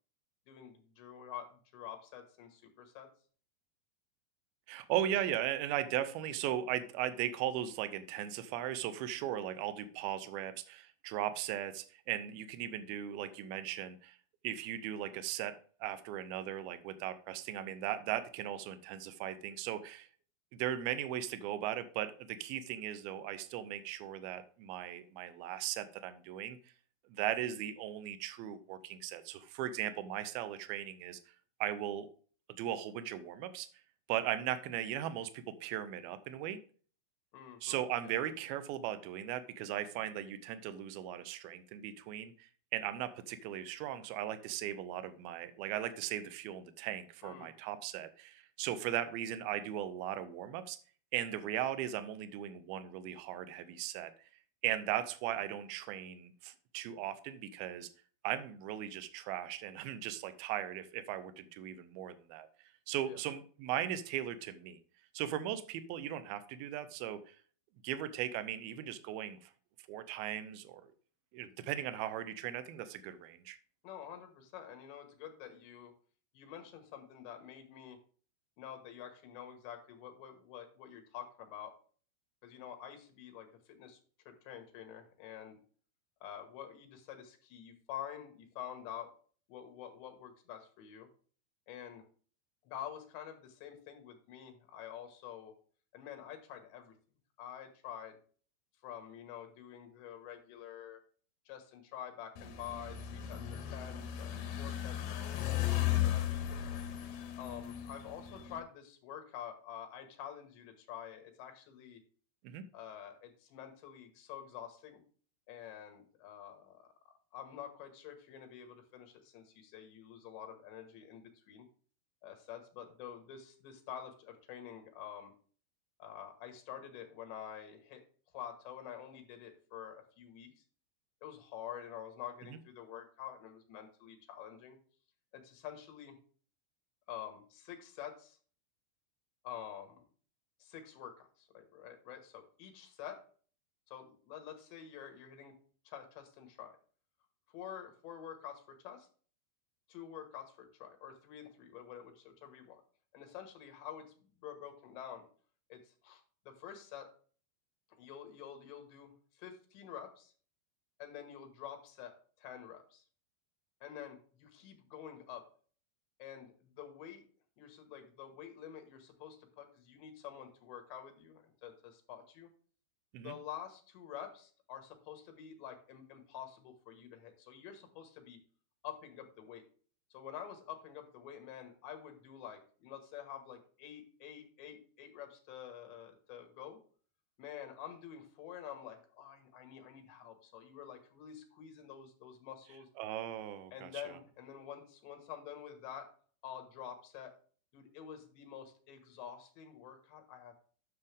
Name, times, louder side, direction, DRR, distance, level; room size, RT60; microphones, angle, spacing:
voice 1, 0.5-3.1 37.3-38.1 47.2-47.5 63.0-63.2 73.8-75.9 76.3-78.0 78.6-81.7 82.4-84.0 84.3-85.6 86.2-89.1 89.5-91.1 91.7-92.0 92.7-95.5 95.9-97.0 97.4-98.2 98.8-101.0 101.5-103.4 103.7-106.7 107.4-112.0 112.7-115.0 115.5-121.7 122.2-125.3 126.0-128.0 128.3-130.5 131.2-134.8 135.3-136.2 137.1-138.4 139.4-140.0 140.6-143.2 143.9-145.6 145.9-146.8 147.5-149.1 149.9-152.8 153.1-155.3 155.7-157.1 157.9-160.3 161.0-163.0 163.8-165.4 166.2-167.2 167.6-172.5 173.2-178.4 178.8-179.7 180.1-186.8 187.4-192.9 193.7-196.1 196.4-197.3 197.7-200.5, left 9 dB, 90° left, 5 dB, 3.8 m, -48 dB
voice 2, 4.7-14.2 14.4-20.1 20.5-26.6 27.1-31.2 31.6-32.1 32.5-33.7 34.1-36.6 37.6-50.8 51.1-54.1 54.6-57.9 58.2-62.5 62.9-64.8 65.1-67.4 67.8-69.5 69.9-70.8 71.3-73.6 112.4-112.7 173.1-173.3 193.0-194.0, right 11 dB, 80° right, 12 dB, 2.3 m, -38 dB
sound 1, 102.4-108.6, left 12 dB, 70° left, 2.2 m, -36 dB
9.7 x 6.7 x 3.5 m, 0.43 s
omnidirectional pair, 4.9 m